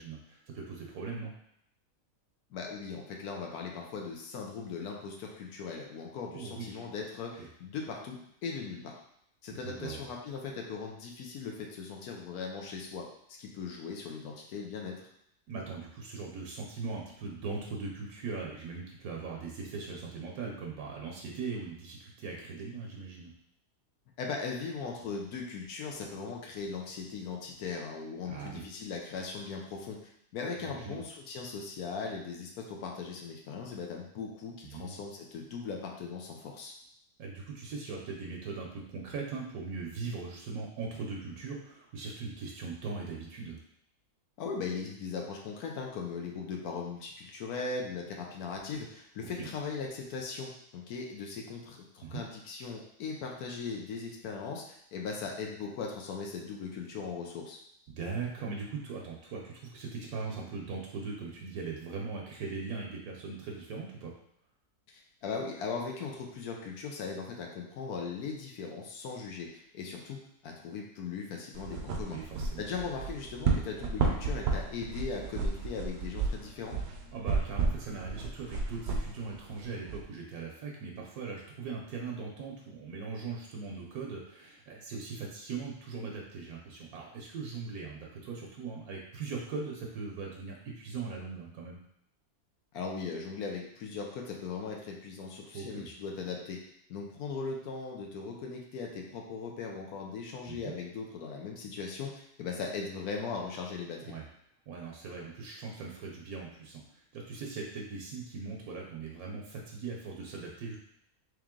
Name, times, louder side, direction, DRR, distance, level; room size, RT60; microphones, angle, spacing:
voice 1, 0.0-1.3 6.3-6.8 7.4-7.5 9.5-10.1 15.5-23.3 28.3-28.6 30.6-31.0 34.6-35.0 37.2-43.6 49.4-49.5 52.0-52.2 57.9-64.1 72.1-72.6 77.1-91.8 95.5-96.0 100.5-100.6 104.0-104.3 104.7-110.8, right 4 dB, 80° right, -1 dB, 1.2 m, -40 dB
voice 2, 2.5-9.0 9.4-13.1 13.4-14.9 24.2-36.7 44.4-57.6 64.9-72.2 72.6-76.8 92.7-96.6 96.9-104.1, left 5 dB, 85° left, 0 dB, 1.2 m, -39 dB
sound 1, 71.5-80.0, right 4 dB, 60° right, 0.7 m, -32 dB
3.5 x 3.2 x 3.6 m, 0.73 s
omnidirectional pair, 1.6 m